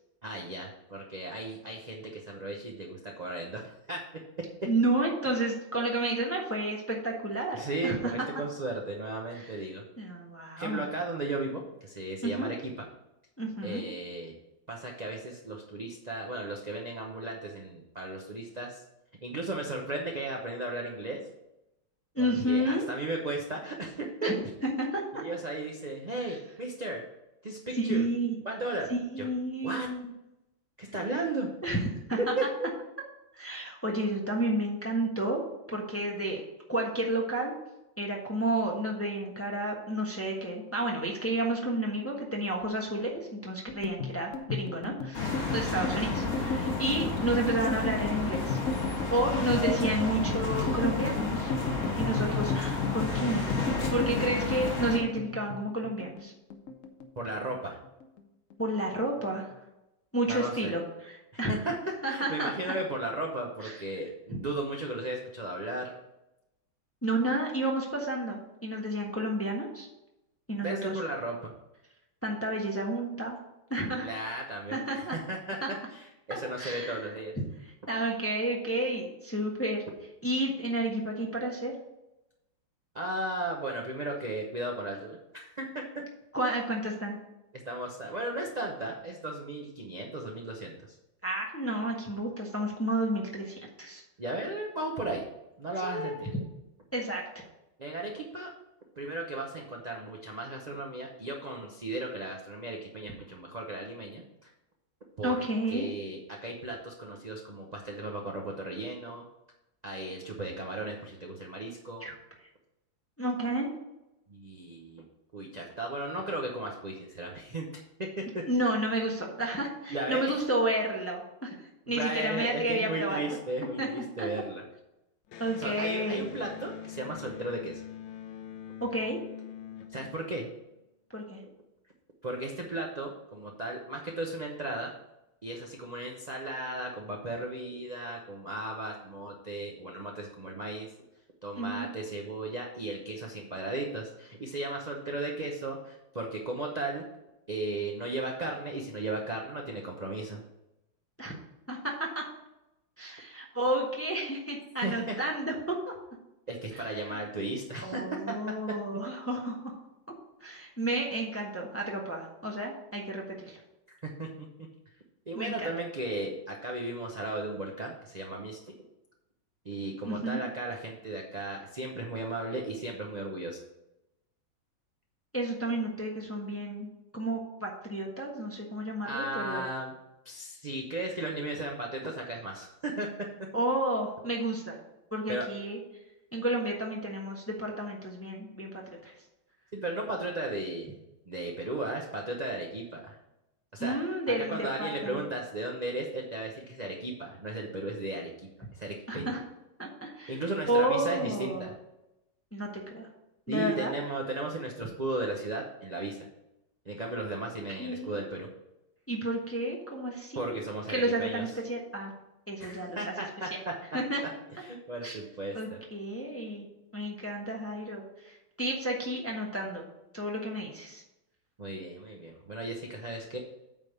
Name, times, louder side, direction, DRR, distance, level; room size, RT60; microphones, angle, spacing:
voice 1, 0.2-4.0 7.5-9.8 10.6-12.9 13.6-14.3 14.7-18.8 19.2-21.2 22.2-24.3 25.2-27.0 27.4-28.1 28.4-28.9 29.2-29.3 29.6-29.9 30.8-31.5 32.4-32.5 45.3-45.6 57.2-57.8 60.3-60.7 61.5-61.7 62.0-65.9 70.6-71.5 74.0-75.6 75.9-77.3 82.9-86.0 87.6-90.8 94.2-95.2 95.6-96.3 97.8-98.5 99.0-104.5 105.2-105.4 105.7-109.2 109.8-112.1 114.3-115.0 115.3-117.7 118.3-118.4 119.9-120.3 121.9-124.6 125.6-127.8 129.9-130.5 132.2-134.9 135.4-140.9 141.4-147.1 147.5-150.4 154.8-155.1 156.5-158.3 163.9-164.3 165.3-168.6 169.6-173.6 179.0-179.9 180.2-183.1 185.3-185.5 189.7-191.0 191.3-193.2 193.7-193.9 194.3-198.3 198.7-199.3 200.3-201.7 203.5-206.2 206.8-208.5 210.3-211.4 212.6-213.5 214.5-215.8 221.6-223.4, right 2 dB, 45° right, 0 dB, 0.5 m, -35 dB
voice 2, 4.7-8.3 9.3-9.5 10.0-10.8 12.2-12.5 13.4-13.8 22.1-22.9 24.2-24.3 24.6-25.2 26.3-26.4 27.7-28.3 28.9-30.1 31.6-31.8 32.1-32.2 33.3-35.4 35.7-36.4 36.7-37.5 38.0-48.6 49.1-51.5 52.0-53.4 53.9-56.3 58.6-59.5 60.1-61.7 62.0-62.5 63.6-63.8 64.3-64.4 67.0-69.9 70.5-71.0 72.2-73.4 73.7-74.1 74.7-75.1 75.6-75.7 76.3-77.0 77.9-79.8 80.2-81.7 86.3-87.1 91.2-94.0 95.8-96.2 96.9-97.2 105.2-105.9 112.0-112.1 113.2-113.7 118.5-121.6 121.9-123.4 123.8-124.3 125.4-126.3 128.8-129.2 131.1-131.4 141.6-141.9 151.2-151.3 151.7-152.2 153.0-155.9 156.7-157.3 157.8-159.8 160.4-163.6 165.3-165.7 170.0-170.4 175.3-176.9 177.1-179.6 183.5-184.8 185.1-185.8 186.3-189.1 193.8-195.2 199.1-199.4 199.8-201.7 202.5-203.1 203.5-203.9 207.7-208.3 209.1-210.6 210.9-212.1 212.5-213.1 213.9-214.2 215.0-215.2 215.5-216.6 216.9-219.8 220.1-221.0, right 1 dB, 10° left, -1 dB, 0.8 m, -31 dB
sound 1, 43.7-56.3 56.5-57.6 57.8-58.2 58.5-59.2, left 5 dB, 60° left, 0.9 m, -34 dB
sound 2, 45.1-55.0, left 3 dB, 40° left, 1.7 m, -32 dB
Electric guitar, 125.3-130.8, left 10 dB, 80° left, 1.5 m, -44 dB
8.9 x 3.6 x 6.5 m, 0.91 s
omnidirectional pair, 2.1 m